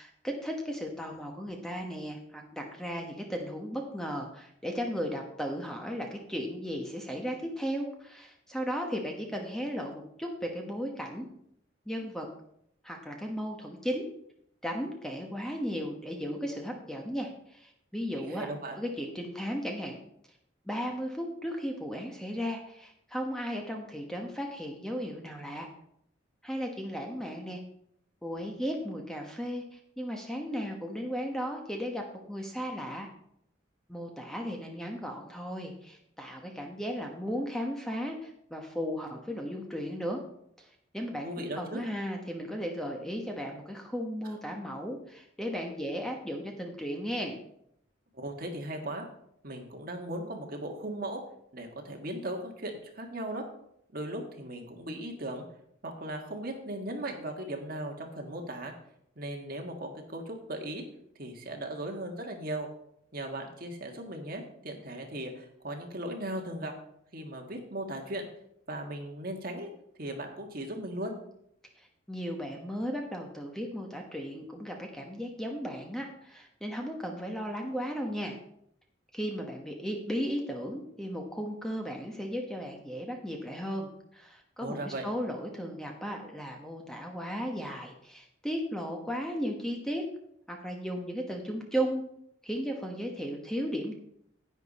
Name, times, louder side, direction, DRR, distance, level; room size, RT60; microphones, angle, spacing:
voice 1, 0.0-11.3 11.9-12.3 12.8-14.1 14.6-18.5 18.8-20.0 20.7-25.7 26.4-27.6 28.2-32.0 32.3-33.1 33.9-40.2 40.6-41.3 41.5-47.4 71.8-78.4 79.1-90.0 90.5-92.0 92.4-93.9, equal, 5° left, 2 dB, 1.0 m, -35 dB
voice 2, 18.3-18.8 41.2-41.8 48.1-49.1 49.4-51.2 51.5-53.4 53.9-55.4 55.8-58.7 59.2-60.8 61.2-62.7 63.1-66.7 67.1-68.3 68.7-69.7 70.0-71.2 84.6-85.1, right 1 dB, 45° right, 2 dB, 1.6 m, -37 dB
10.5 x 9.0 x 4.2 m, 0.73 s
head